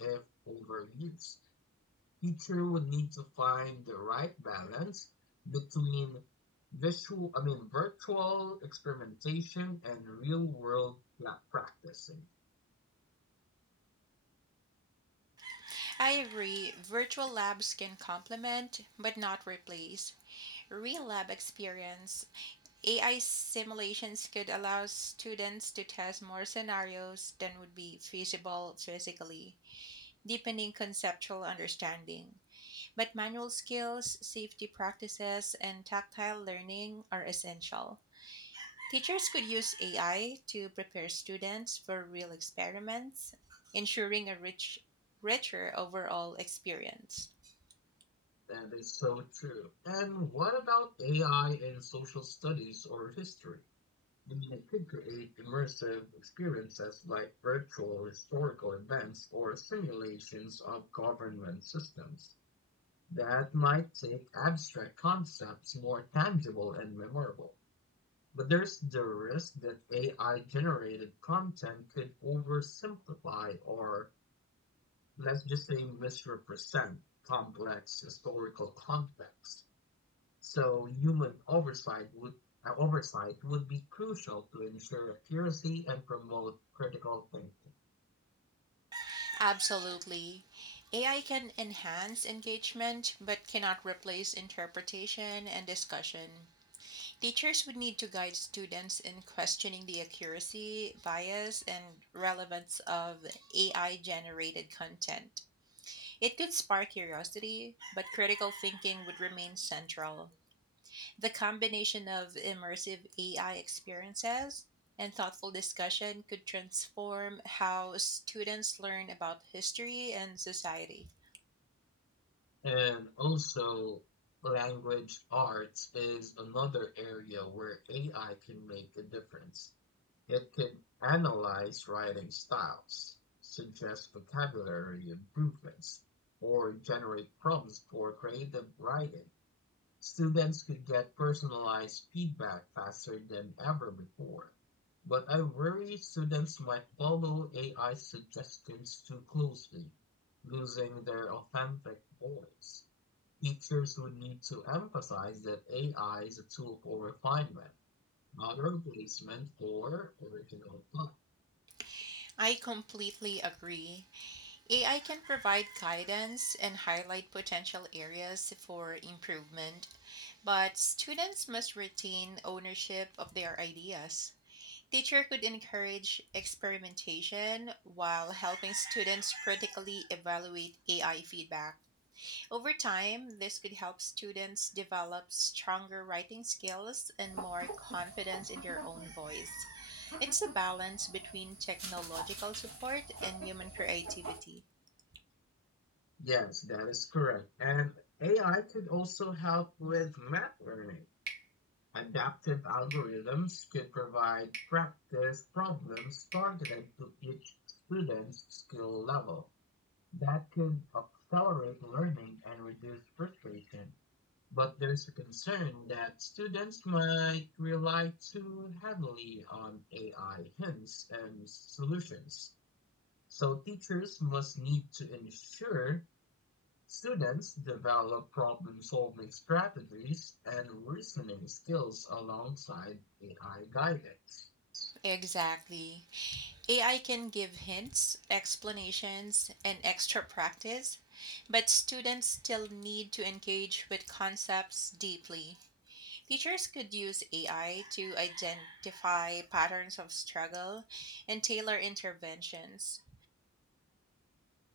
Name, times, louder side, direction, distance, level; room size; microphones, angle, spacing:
voice 1, 0.0-1.3 2.2-5.0 5.5-6.2 6.7-12.3 48.5-53.6 54.3-62.3 63.1-67.5 68.3-74.1 75.2-77.0 77.2-79.6 80.4-82.3 82.6-87.5 122.6-124.0 124.4-129.7 130.3-133.1 133.4-136.0 136.4-139.2 140.0-144.5 145.0-149.9 150.4-152.8 153.4-157.7 158.3-161.1 196.2-201.0 201.9-207.4 207.9-209.4 210.1-211.1 211.3-213.9 214.5-222.5 223.3-226.0 226.9-234.4, left 4 dB, 75° left, 0.8 m, -36 dB
voice 2, 15.4-22.6 22.8-43.3 43.7-44.8 45.2-47.3 88.9-96.5 96.8-105.3 105.8-110.3 110.8-114.6 115.0-121.1 161.8-181.7 182.2-194.6 234.7-253.0, right 3 dB, 20° right, 0.5 m, -38 dB
sound 1, 187.2-194.4, right 3 dB, 80° right, 1.6 m, -46 dB
sound 2, 201.3-201.5 202.9-203.1 204.5-204.8 206.0-206.9, right 3 dB, 45° right, 1.4 m, -45 dB
6.6 x 3.0 x 2.5 m
head